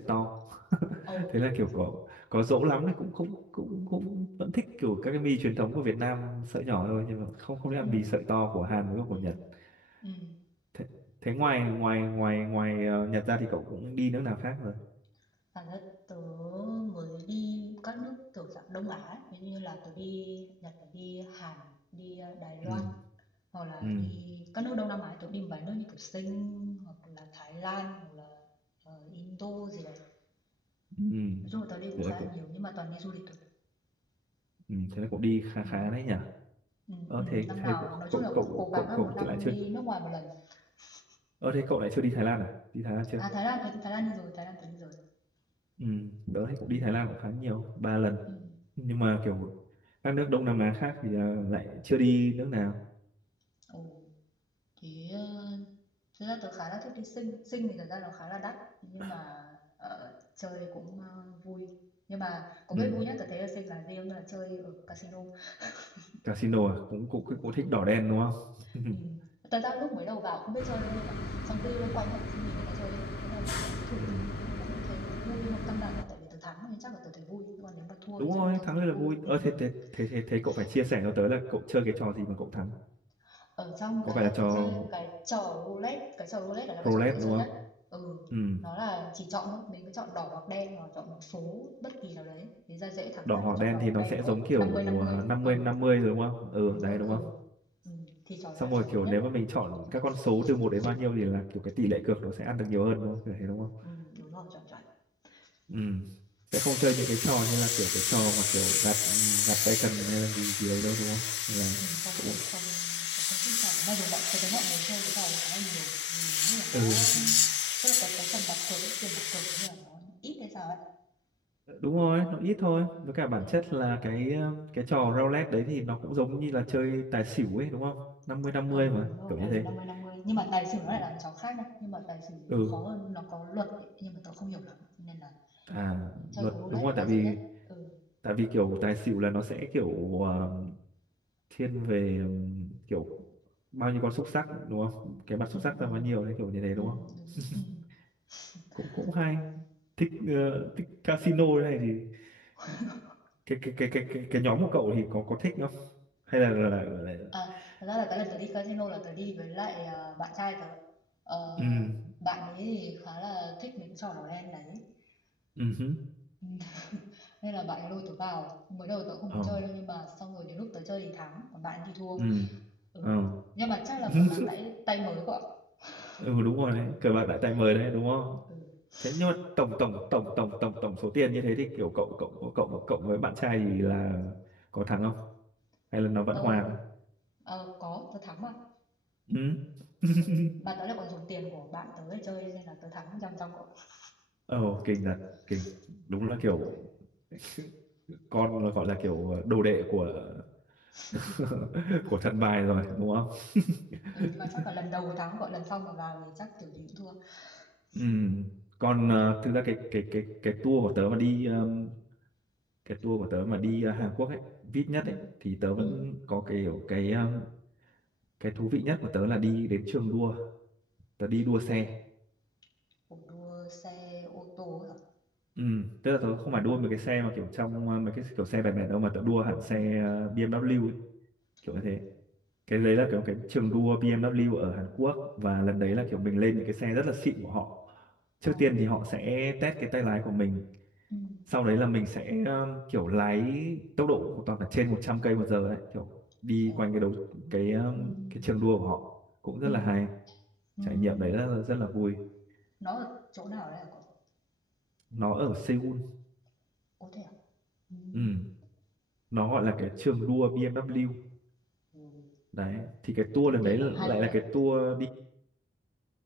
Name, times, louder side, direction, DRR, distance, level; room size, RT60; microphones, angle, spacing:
voice 1, 0.0-9.3 10.7-10.9 11.2-14.8 22.6-22.9 23.8-24.1 31.0-31.5 32.0-32.3 34.7-36.3 37.1-37.7 38.3-38.4 38.8-39.5 41.4-43.2 45.8-48.2 48.8-49.5 50.0-52.8 59.0-59.2 62.7-62.9 66.2-68.4 68.7-69.0 74.0-74.2 78.2-82.7 84.1-84.9 86.8-87.4 88.3-88.6 93.3-97.2 98.6-103.7 105.7-106.1 106.5-111.2 111.5-111.8 112.2-112.4 116.7-117.5 121.7-128.0 128.3-129.7 132.5-132.8 135.7-137.4 138.2-140.7 141.5-143.1 143.7-147.0 147.4-147.6 148.7-149.6 150.0-152.8 153.5-155.8 156.3-157.3 161.6-162.1 165.6-166.0 169.3-169.6 172.2-172.5 173.0-173.4 174.1-174.5 176.2-178.4 179.0-184.3 184.7-185.1 185.9-186.8 189.3-189.6 190.0-190.5 194.5-195.2 195.5-196.7 197.3-197.7 198.1-200.4 201.1-204.3 207.9-208.5 208.8-211.9 212.9-215.1 215.4-217.5 218.4-220.4 221.2-221.9 225.6-230.9 231.6-232.0 232.7-238.0 238.4-240.6 241.5-246.1 246.4-248.1 248.4-249.0 249.4-250.1 250.9-252.2 255.1-256.0 258.1-258.5 259.3-261.2 262.5-264.3 264.5-265.1, right 1 dB, 50° right, 4 dB, 2.4 m, -29 dB
voice 2, 1.1-1.4 7.8-8.1 9.1-9.4 10.0-10.3 15.5-15.8 16.1-22.9 23.5-28.4 28.8-30.1 31.4-33.3 35.6-35.9 36.9-41.0 43.2-45.0 46.7-47.0 48.2-48.5 53.7-54.1 54.8-55.7 56.2-58.6 58.8-60.1 60.4-61.7 62.1-66.1 67.3-67.5 68.9-69.2 69.5-74.1 74.4-79.6 79.9-80.1 80.5-80.7 83.2-87.5 87.9-88.2 88.6-95.7 96.7-97.3 97.8-99.1 103.8-104.8 105.2-105.5 111.8-117.4 117.8-120.8 122.8-123.1 123.4-123.7 128.7-133.7 134.0-135.7 136.1-137.3 137.7-137.9 145.5-146.1 146.7-147.8 148.3-149.1 152.6-153.1 157.3-160.8 161.3-161.9 162.2-164.8 166.4-172.6 172.9-173.2 173.6-175.4 175.8-176.3 178.5-179.2 186.3-186.7 187.5-188.6 190.2-194.1 195.5-195.7 196.4-196.5 197.4-197.5 200.9-201.4 204.1-208.0 215.0-215.2 215.8-216.0 223.1-225.0 226.5-227.0 229.7-229.8 231.7-232.1 235.9-236.1 238.4-238.7 241.1-241.4 246.6-246.9 247.5-247.6 247.9-248.5 249.6-250.1 250.8-251.3 252.8-254.0 257.0-257.3 257.9-258.4 261.9-262.3 263.5-264.4, left 1 dB, 20° left, 2 dB, 6.8 m, -39 dB
sound 1, 70.6-76.0, left 1 dB, 60° left, 2.7 m, -36 dB
sound 2, 106.5-119.7, left 11 dB, 85° left, 1.7 m, -30 dB
26.0 x 25.5 x 6.7 m, 0.70 s
head